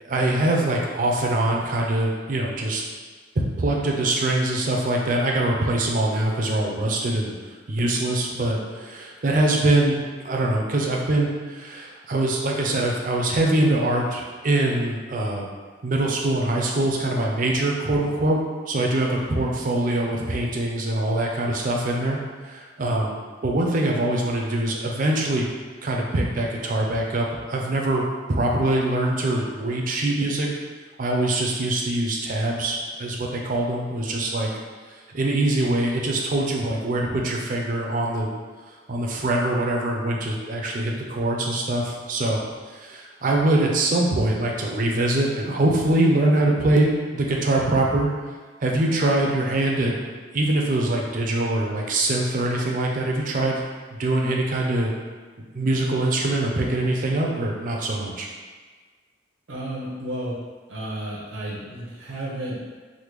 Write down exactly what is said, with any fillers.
I have, like, off and on kinda, you know, just plucked at the strings and stuff like that. I gotta replace them all now 'cause they're all rusted and useless, but that has been I don't know, 'cause I've been I was like I said, I was heavy into art in, uh, middle school and high school. It's kind of my "major," quote, unquote, so I do have a portfolio with paintings and all that kinda stuff in there. Um, but one thing I've always wanted to do is eventually kind of pick that guitar back up. I've never properly learned to read sheet music. I always just used to use tabs, is what they called them. It was just like an easy way. It just told you, like, where to put your finger on the on the fret or whatever, and when to actually hit the chords and stuff. So, I would, at some point, like to revisit and hopefully learn how to play the guitar proper. Have you tried your hand at even if it was, like, digital or, like, synth or anything like that, have you tried doing any kind of musical instrument or picking anything up, or not so much? Um, well, uh, I haven't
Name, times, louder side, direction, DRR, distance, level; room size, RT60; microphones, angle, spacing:
voice 1, 0.0-2.8 3.4-10.0 10.2-15.5 15.8-18.4 18.7-23.1 23.4-25.5 25.8-28.0 28.3-30.5 31.0-34.5 35.1-38.3 38.9-42.4 42.7-48.1 48.6-50.0 50.3-53.6 53.9-54.9 55.5-58.3, right 1 dB, 45° right, 0 dB, 0.4 m, -23 dB
voice 2, 59.5-60.4 60.7-62.6, right 1 dB, 85° right, -6 dB, 0.6 m, -32 dB
3.4 x 2.2 x 3.0 m, 1.5 s
head